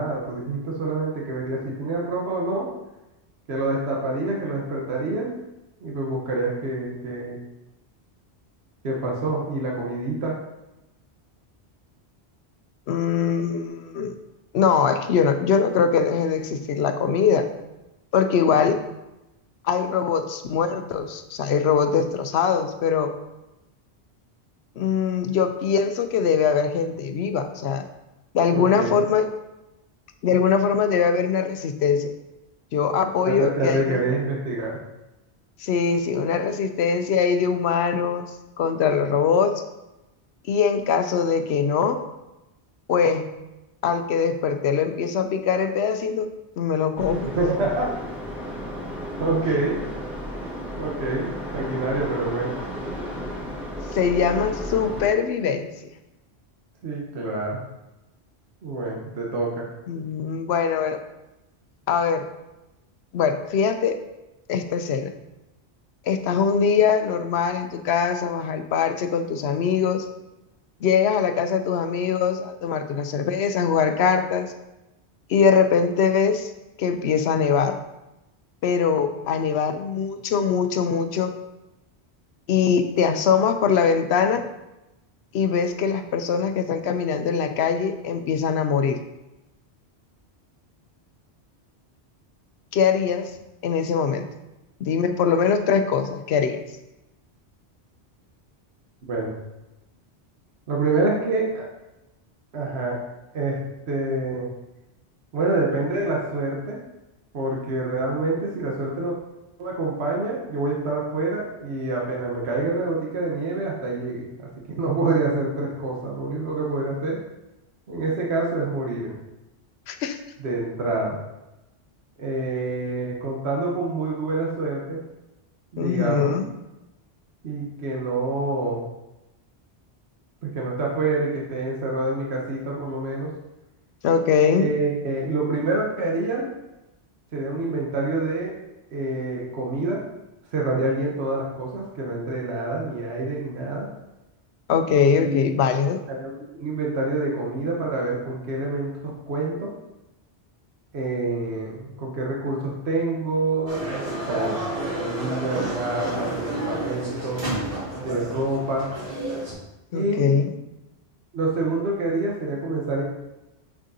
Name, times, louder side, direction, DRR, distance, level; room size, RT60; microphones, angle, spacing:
voice 1, 0.0-2.7 3.5-5.3 5.8-7.4 8.8-10.3 28.5-29.0 33.2-34.8 47.4-47.9 49.2-49.8 50.8-52.5 56.8-57.6 58.6-59.6 99.0-99.3 100.7-101.6 102.5-103.0 103.3-103.6 103.9-104.5 105.3-106.8 107.3-109.1 109.6-114.3 114.7-117.2 117.9-119.1 120.4-121.2 122.2-125.0 125.7-126.3 127.4-128.8 130.4-133.3 134.5-136.5 137.3-138.5 138.9-140.0 140.5-143.9 145.1-145.6 146.1-149.7 150.9-154.6 155.0-157.4 158.0-158.9 159.9-160.3 161.3-163.0, right 2 dB, 75° right, -2 dB, 1.3 m, -26 dB
voice 2, 12.9-14.1 14.5-17.5 18.1-18.8 19.6-23.1 24.8-27.9 28.3-29.3 30.2-32.1 32.7-34.0 35.6-38.3 38.6-39.6 40.5-42.0 42.9-43.3 43.8-46.3 46.6-47.3 53.9-55.7 59.9-61.0 61.9-62.3 63.1-64.0 64.5-65.1 66.1-70.0 70.8-74.5 75.3-76.5 76.8-77.8 78.6-81.3 82.5-84.4 85.3-89.0 92.7-93.3 93.6-94.3 94.8-96.6 119.9-120.2 125.8-126.5 134.0-134.7 144.7-146.0 159.9-160.5, left 6 dB, 75° left, 8 dB, 0.9 m, -22 dB
sound 1, 47.0-55.1, equal, ahead, 1.4 m, -33 dB
sound 2, 153.7-159.5, right 1 dB, 55° right, 2.1 m, -30 dB
7.5 x 6.2 x 2.7 m, 0.97 s
omnidirectional pair, 1.1 m